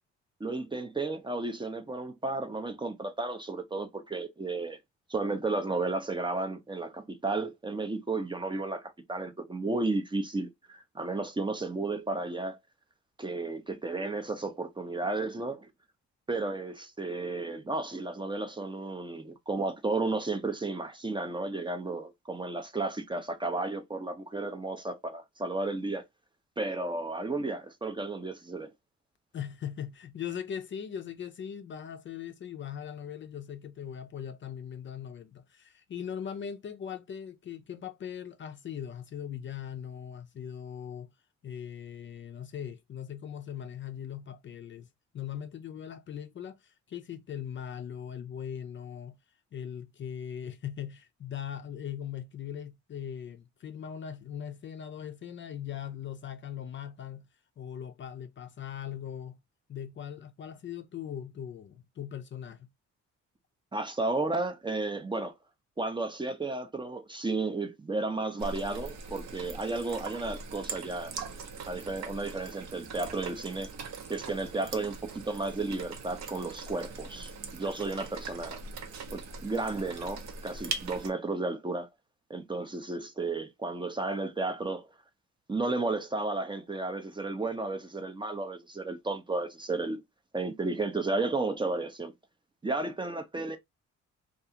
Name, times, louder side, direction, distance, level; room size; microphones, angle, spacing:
voice 1, 0.4-4.8 5.1-12.6 13.2-15.7 16.3-26.0 26.6-28.7 63.7-65.3 65.8-71.1 71.7-73.7 74.1-78.6 79.1-81.9 82.3-84.9 85.5-90.0 90.3-92.1 92.6-93.6, right 3 dB, 15° right, 0.4 m, -33 dB
voice 2, 29.3-41.1 41.4-44.9 45.1-49.2 49.5-57.3 57.6-59.4 59.7-62.7, left 9 dB, 40° left, 0.4 m, -40 dB
sound 1, 68.4-81.1, right 4 dB, 65° right, 0.7 m, -41 dB
2.4 x 2.3 x 2.7 m
cardioid pair, 90°, 30 cm